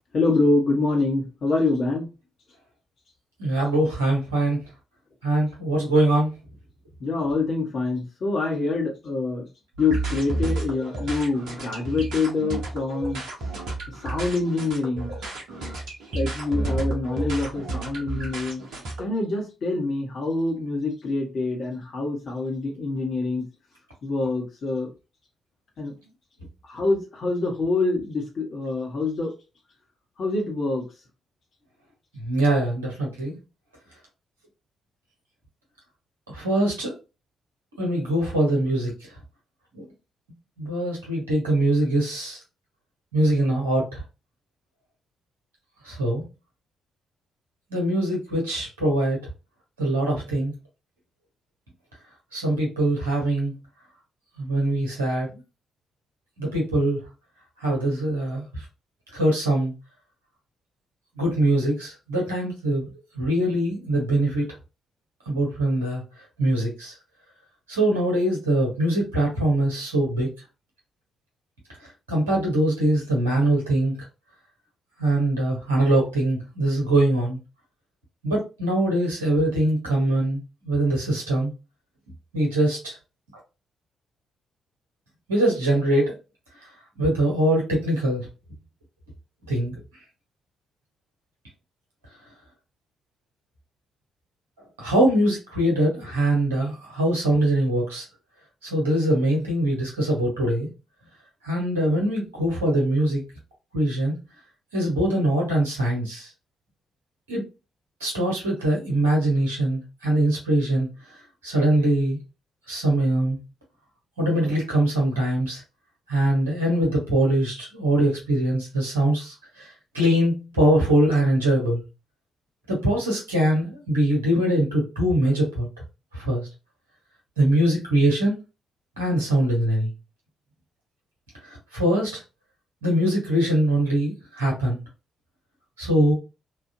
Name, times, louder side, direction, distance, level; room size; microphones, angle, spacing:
voice 1, 0.1-2.1 7.0-9.5 9.8-13.2 14.0-15.2 16.1-18.6 19.0-23.5 24.0-24.9 25.8-26.0 26.7-29.3 30.2-30.9, left 3 dB, 50° left, 1.0 m, -25 dB
voice 2, 3.4-4.6 5.2-6.3 32.1-33.4 36.3-36.9 37.8-38.9 39.7-39.8 40.6-42.4 43.1-44.0 45.8-46.2 47.7-49.2 49.8-50.5 52.3-53.5 54.4-55.3 56.4-57.0 57.6-58.4 59.1-59.7 61.2-62.9 63.1-64.5 65.3-66.0 66.4-66.9 67.7-70.3 72.1-74.0 75.0-77.4 78.2-81.5 82.3-83.0 85.3-86.1 87.0-88.3 89.5-89.8 94.8-98.0 98.6-100.7 101.4-103.2 103.7-104.2 104.7-106.3 107.3-107.4 108.0-110.9 111.4-112.2 112.7-113.4 114.2-115.6 116.1-119.7 119.9-121.8 122.7-125.7 126.1-126.5 127.4-128.4 129.0-129.9 131.5-132.2 132.8-134.8 135.8-136.1, right 1 dB, 80° right, 1.0 m, -22 dB
sound 1, 9.7-19.0, right 2 dB, 60° right, 0.8 m, -31 dB
3.1 x 2.3 x 2.5 m
figure-of-eight pair, 40°, 0 cm